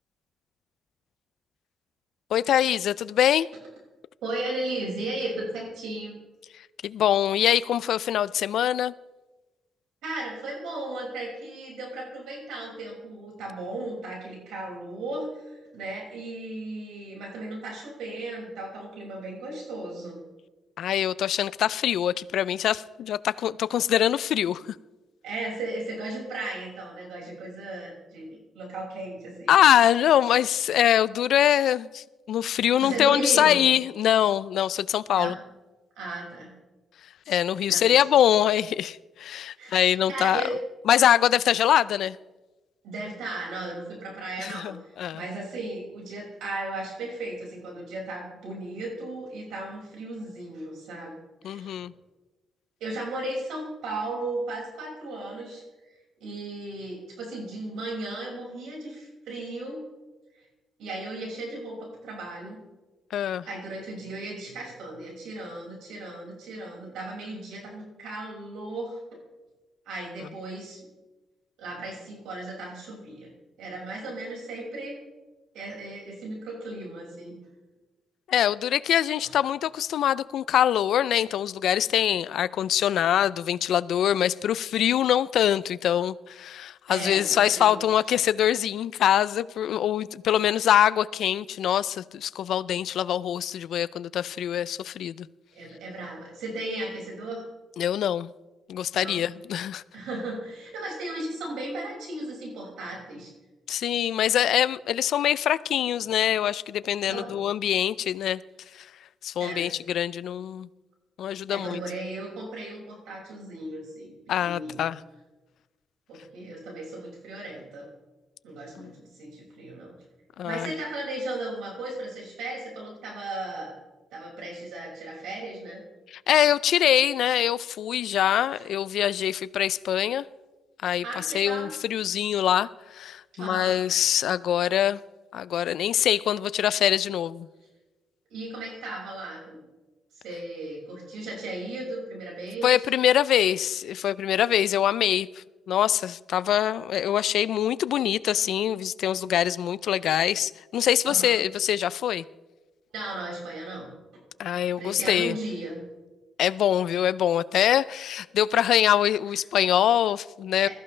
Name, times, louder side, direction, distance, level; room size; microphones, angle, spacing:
voice 1, 2.3-3.5 6.8-8.9 20.8-24.8 29.5-35.4 37.3-40.4 40.9-42.2 44.4-45.2 51.4-51.9 63.1-63.5 78.3-95.3 97.8-98.3 98.7-99.8 103.7-108.4 108.7-108.9 109.2-110.7 111.2-111.8 114.3-115.0 118.8-118.9 120.4-120.7 126.1-130.2 130.8-131.0 131.3-135.0 135.3-137.5 142.6-152.2 154.4-155.4 156.4-160.7, left 10 dB, 75° left, 0.4 m, -24 dB
voice 2, 4.2-6.1 10.0-20.2 25.2-29.5 32.8-33.6 35.1-35.3 36.0-36.5 37.6-37.9 39.6-40.6 42.8-44.7 45.1-51.8 52.8-55.6 56.2-59.8 60.8-62.6 63.5-69.0 69.9-70.8 71.6-73.3 73.6-75.0 75.5-77.4 79.1-79.3 86.9-87.8 95.5-97.4 98.9-99.2 99.9-103.3 107.1-107.4 109.4-109.7 111.5-114.1 114.4-114.8 116.1-117.9 118.4-119.9 120.4-123.8 124.1-125.8 128.5-128.7 131.0-131.7 133.4-133.8 138.3-139.6 140.1-142.7 151.0-151.4 152.9-153.9 154.8-155.8 160.7-160.8, right 2 dB, 90° right, 5.7 m, -36 dB
21.0 x 14.0 x 3.3 m
cardioid pair, 110°, 0 cm